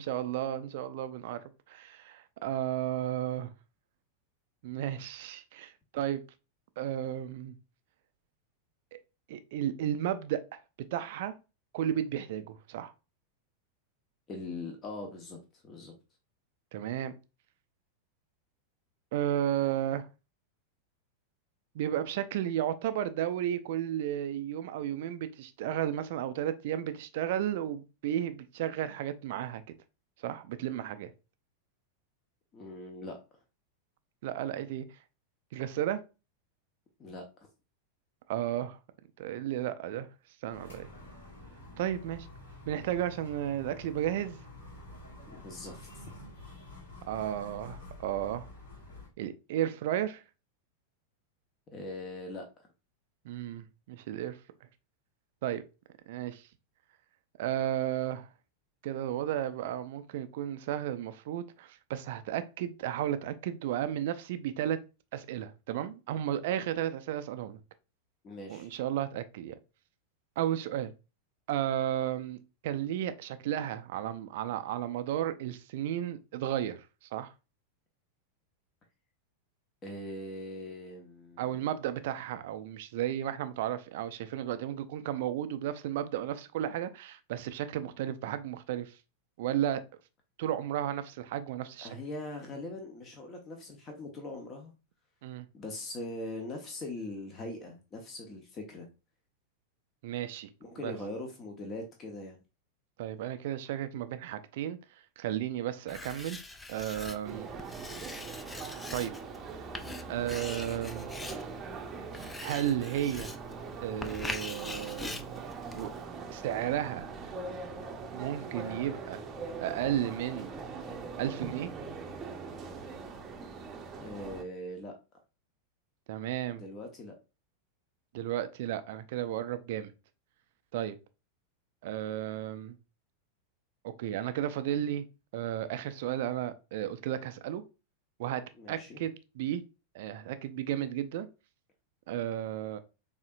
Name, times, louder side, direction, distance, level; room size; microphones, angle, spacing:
voice 1, 0.0-3.5 4.6-6.2 6.8-7.5 9.3-10.6 10.9-11.3 11.7-12.9 16.7-17.1 19.1-20.1 21.7-29.6 30.2-31.1 34.2-34.9 35.5-36.0 38.3-38.8 39.2-40.1 40.4-40.9 41.8-42.3 42.7-44.4 47.1-48.5 49.2-50.2 53.2-54.4 55.4-55.6 56.1-56.4 57.4-58.3 58.8-64.8 65.1-67.6 68.5-69.5 70.4-70.9 71.5-72.4 72.6-76.8 77.1-77.3 81.4-88.9 89.4-89.8 90.4-91.9 95.2-95.5 100.0-100.5 100.8-100.9 103.0-104.8 105.2-106.4 106.7-107.5 108.9-109.1 110.1-111.1 112.4-113.3 113.8-115.4 115.7-115.9 116.3-117.1 118.1-119.2 119.6-120.5 121.2-121.7 126.1-126.6 128.1-129.9 130.7-131.0 131.8-132.8 133.8-135.0 135.3-137.6 138.2-138.4 138.7-139.6 139.9-141.3 142.1-142.8, right 11 dB, 55° right, 0.5 m, -33 dB
voice 2, 14.3-15.9 32.5-33.2 37.0-37.3 45.3-46.0 51.7-52.5 68.2-68.7 79.8-81.7 91.8-94.7 95.5-98.9 100.6-102.4 124.0-124.9 126.6-127.1 138.6-139.0, left 2 dB, 25° left, 1.0 m, -41 dB
sound 1, 40.5-49.1, left 2 dB, 65° left, 1.9 m, -49 dB
Writing, 105.9-116.0, left 3 dB, 10° left, 0.5 m, -43 dB
sound 2, 107.2-124.4, right 5 dB, 25° right, 0.8 m, -42 dB
6.6 x 2.8 x 2.5 m
figure-of-eight pair, 90°, 0 cm